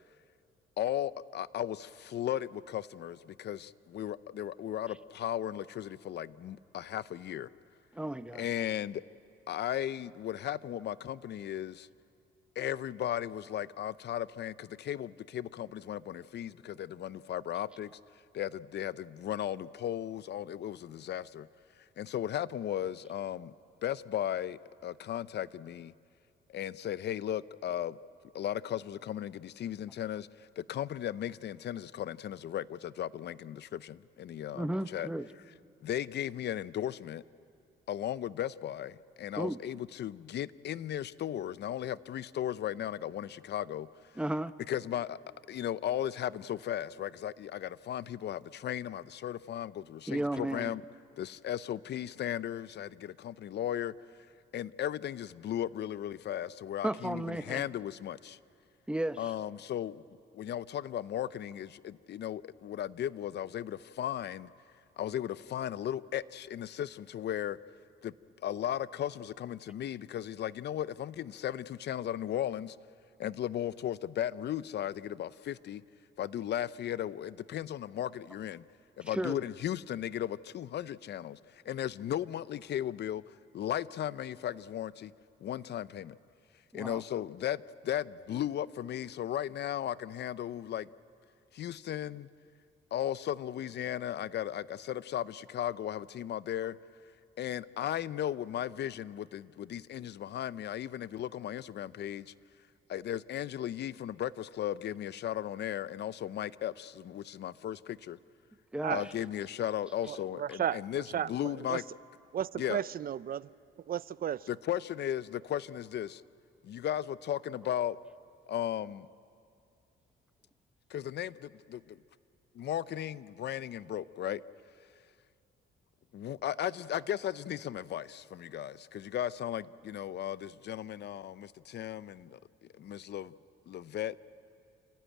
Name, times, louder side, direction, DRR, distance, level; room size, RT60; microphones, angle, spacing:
voice 1, 0.8-7.5 8.3-9.0 9.5-11.9 12.6-18.0 18.3-21.5 21.8-23.5 23.8-25.9 26.5-28.0 28.3-35.1 35.8-37.2 37.9-43.9 44.7-45.2 45.5-50.8 51.2-53.9 54.5-58.4 59.2-60.0 60.3-64.5 65.0-67.6 68.0-68.1 68.4-72.8 73.2-75.8 76.2-78.6 79.0-85.1 85.4-86.2 86.7-90.9 91.5-92.3 92.9-96.8 97.4-102.3 102.9-108.2 108.9-111.8 112.6-112.8 114.5-116.2 116.6-118.0 118.5-119.1 120.9-122.0 122.5-124.4 126.1-132.4 132.7-133.3 133.7-134.3, left 11 dB, 60° left, 18 dB, 0.6 m, -36 dB
voice 2, 7.9-8.4 34.5-35.3 39.4-39.6 44.2-44.5 50.1-50.7 56.8-57.6 58.9-59.3 79.1-79.4 86.7-87.0 108.7-109.0, right 1 dB, 5° right, 13 dB, 0.7 m, -34 dB
voice 3, 110.1-110.8 111.1-111.8 112.3-113.5 113.9-114.5, right 9 dB, 50° right, 19 dB, 0.5 m, -34 dB
29.0 x 14.5 x 9.3 m, 2.5 s
cardioid pair, 90°, 20 cm